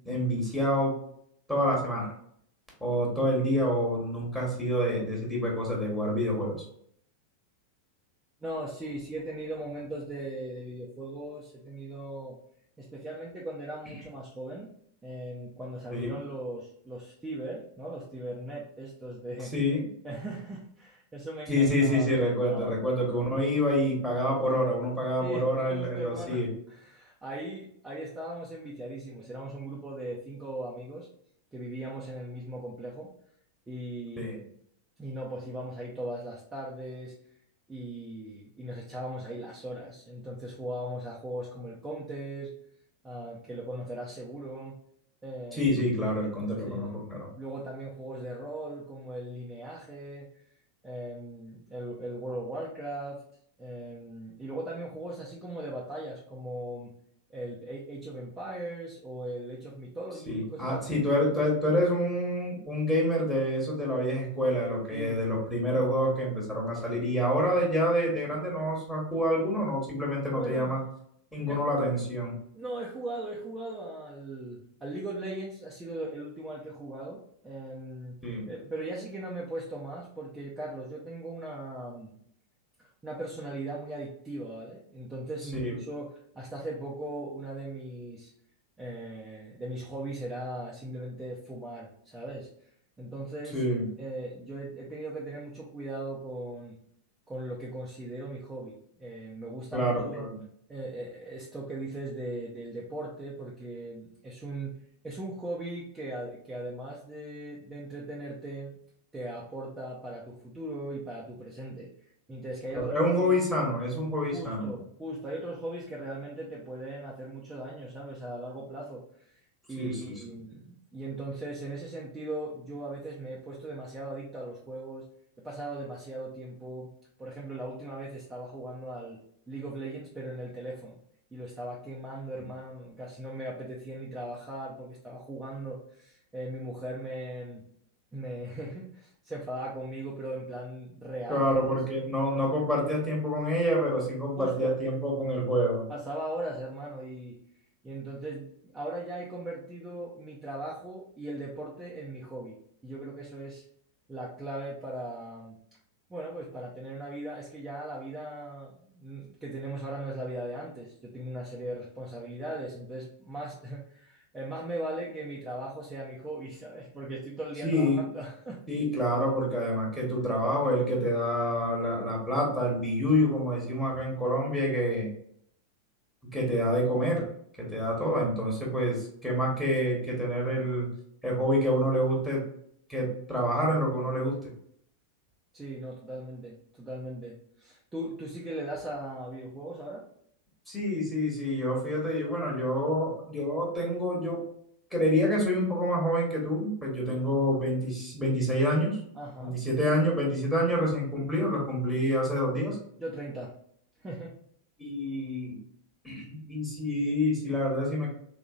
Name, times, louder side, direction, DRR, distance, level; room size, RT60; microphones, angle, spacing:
voice 1, 0.0-0.9 1.5-2.1 2.8-6.6 15.9-16.1 19.5-19.9 21.5-26.5 34.2-34.4 45.5-47.3 60.3-70.8 71.3-72.3 78.2-78.4 85.5-85.8 93.5-93.9 99.7-100.4 112.7-114.7 119.8-120.1 141.3-145.8 167.6-168.0 168.7-175.1 176.3-177.2 177.6-180.9 181.2-182.4 182.9-184.4 190.7-194.4 194.9-199.0 199.4-202.8 204.8-205.6 206.0-208.1, equal, 5° left, -4 dB, 1.2 m, -27 dB
voice 2, 8.4-12.4 12.8-14.7 15.0-19.5 20.0-22.1 22.5-22.8 25.2-31.1 31.5-33.1 33.7-34.5 35.0-37.1 37.7-42.5 43.0-44.7 45.2-45.6 46.6-47.0 47.3-50.3 50.8-53.2 53.6-56.9 57.3-61.1 64.9-65.2 70.3-70.7 71.5-71.6 72.5-78.2 78.5-82.2 82.8-88.3 88.8-92.5 93.0-93.6 94.0-96.8 97.3-100.3 100.7-104.8 105.0-108.7 109.1-113.4 114.3-119.4 119.7-125.1 125.4-126.9 127.2-129.2 129.5-131.0 131.3-137.7 138.1-141.4 144.4-144.8 145.9-147.4 147.8-152.6 152.8-153.6 154.1-155.6 156.1-168.6 185.5-190.0 199.1-199.6 203.0-203.5 204.0-204.4, right 1 dB, 10° right, -5 dB, 0.7 m, -39 dB
3.8 x 2.9 x 2.4 m, 0.68 s
figure-of-eight pair, 90°, 0 cm